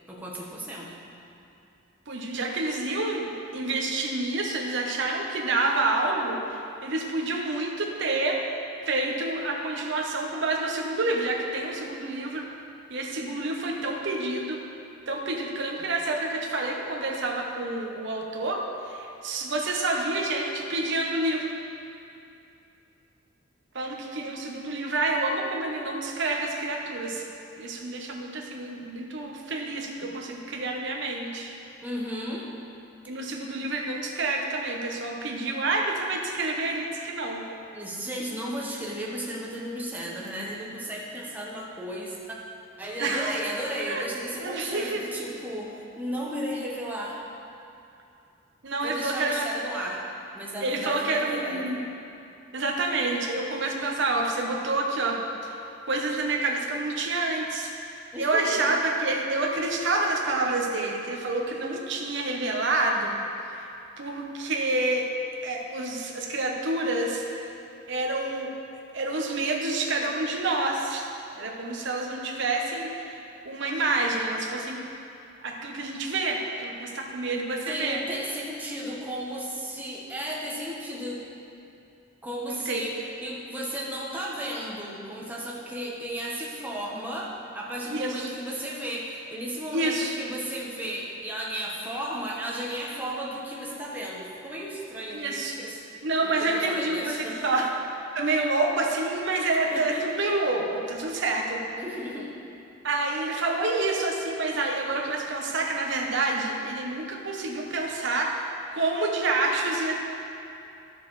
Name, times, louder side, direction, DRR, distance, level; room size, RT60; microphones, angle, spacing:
voice 1, 0.1-0.9 31.8-32.4 37.7-42.2 42.8-47.2 48.8-50.0 50.3-51.6 52.8-52.9 58.1-58.7 77.7-81.2 82.2-95.8 96.2-97.7 99.7-100.0 101.8-102.3, equal, 10° right, -5 dB, 1.2 m, -34 dB
voice 2, 2.1-8.5 8.9-12.5 12.9-14.6 15.1-21.6 23.7-27.2 27.6-31.5 33.1-37.4 43.0-43.4 43.8-44.1 44.4-45.0 48.6-49.5 50.6-51.8 52.5-55.6 55.9-57.7 58.2-65.1 65.4-67.5 67.9-68.5 68.9-71.1 71.3-74.8 75.4-78.0 82.5-83.1 87.9-88.3 89.7-90.2 95.1-95.6 96.0-97.7 98.1-101.6 102.8-109.9, right 2 dB, 65° right, 0 dB, 1.0 m, -28 dB
12.5 x 6.7 x 3.2 m, 2.7 s
head